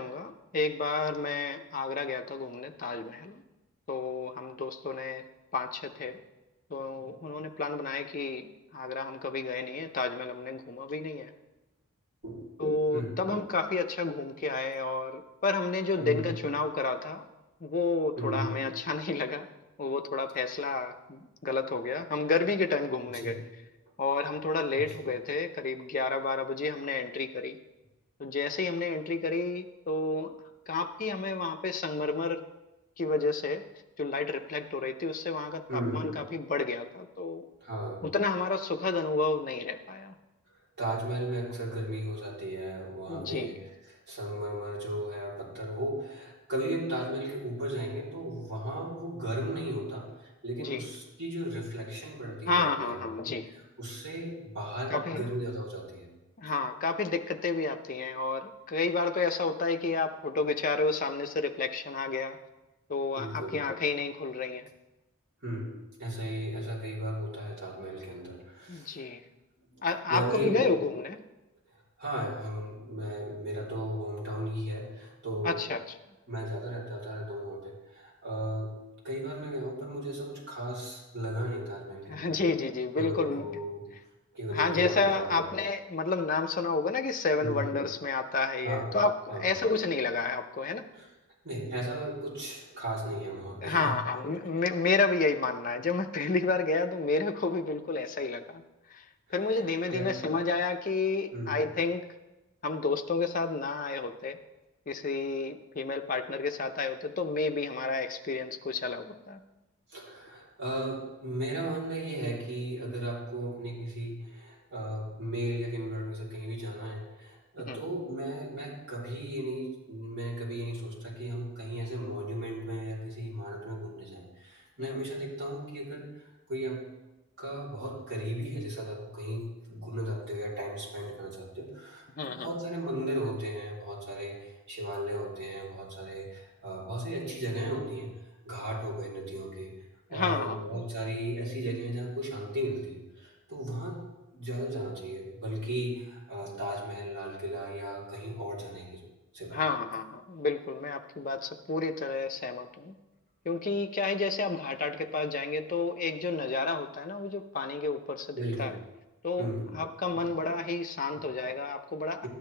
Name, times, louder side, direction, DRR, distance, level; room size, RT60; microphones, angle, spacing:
voice 1, 0.0-3.4 3.9-5.2 5.5-6.2 6.7-11.3 12.6-17.2 17.6-19.5 19.8-23.4 24.0-27.6 28.2-30.4 30.7-32.4 33.0-33.6 34.0-35.6 35.9-37.5 38.0-40.1 43.1-43.6 50.6-50.8 52.5-53.5 54.9-55.3 56.4-62.4 62.9-64.7 68.7-69.2 69.8-71.2 75.4-75.8 82.1-83.5 84.5-89.1 89.4-90.8 93.6-98.6 98.9-99.0 99.3-102.1 102.6-104.4 104.9-109.4 117.6-117.8 124.8-125.0 132.2-132.5 140.1-140.8 149.5-152.9 153.5-158.7 159.2-159.5 159.7-162.3, left 4 dB, 40° left, 6 dB, 0.6 m, -31 dB
voice 2, 16.0-16.3 18.2-18.5 23.2-23.3 24.8-24.9 35.7-36.0 37.6-38.0 40.8-43.6 43.9-53.3 53.8-56.1 63.1-63.5 65.4-65.7 66.0-69.1 69.6-69.8 70.1-70.7 72.0-75.6 76.3-78.7 79.0-82.4 83.0-83.8 84.3-85.5 87.4-87.7 88.6-88.9 89.3-89.4 91.0-91.1 91.4-93.9 99.5-99.6 99.9-100.2 101.3-101.6 109.9-126.2 126.5-126.8 127.4-138.1 138.4-139.7 140.1-149.0 149.3-149.6 158.3-158.7 159.4-159.7 160.1-160.3 161.1-161.2, right 1 dB, 50° right, -5 dB, 3.4 m, -36 dB
13.0 x 10.0 x 3.3 m, 1.0 s
head